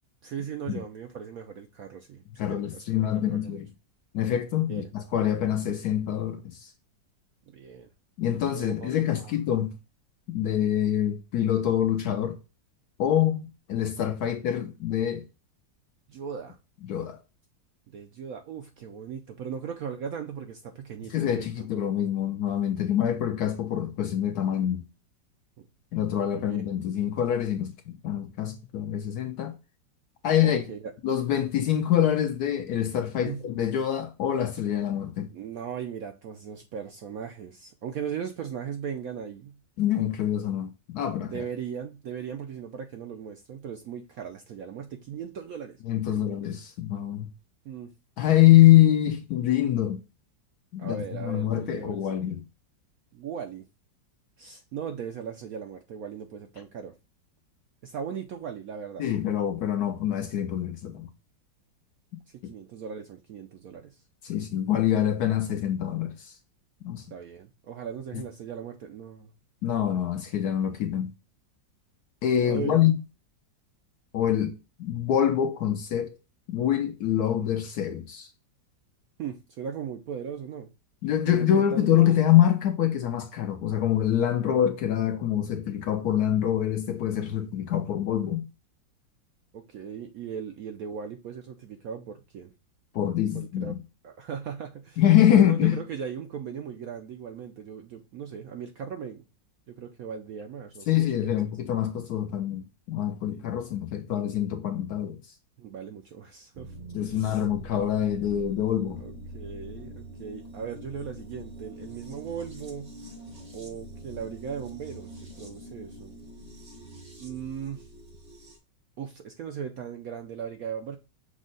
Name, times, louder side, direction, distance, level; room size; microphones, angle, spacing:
voice 1, 0.2-2.2 2.5-3.0 3.3-3.6 4.7-4.9 7.5-7.9 8.4-9.3 16.1-16.6 17.9-21.7 25.6-25.7 26.2-26.6 30.4-30.8 33.3-33.4 35.3-39.6 41.2-46.3 47.6-47.9 50.8-52.4 53.1-53.7 54.4-56.9 57.8-59.1 62.3-64.0 67.1-69.3 72.4-72.8 79.2-80.7 81.3-82.1 89.5-92.5 93.3-93.7 94.0-95.0 95.3-99.2 99.7-101.4 103.3-103.5 105.6-106.8 107.1-107.4 109.0-112.9 113.5-116.1 117.2-117.9 119.0-121.0, right 7 dB, 75° right, 0.8 m, -38 dB
voice 2, 2.4-3.7 4.1-6.7 8.2-9.8 10.3-12.4 13.0-15.2 16.8-17.2 21.1-24.8 25.9-29.5 30.2-30.6 31.0-35.3 39.8-41.4 45.9-47.3 48.2-50.0 50.7-52.4 59.0-61.1 62.4-62.5 64.2-66.3 66.8-67.0 68.1-68.2 69.6-71.1 72.2-72.9 74.1-76.1 76.5-78.3 81.0-88.5 92.9-93.8 95.0-95.8 100.9-105.2 106.9-109.0, left 11 dB, 75° left, 0.9 m, -25 dB
sound 1, 106.5-118.6, equal, 35° right, 0.7 m, -44 dB
6.2 x 2.1 x 3.8 m
omnidirectional pair, 2.0 m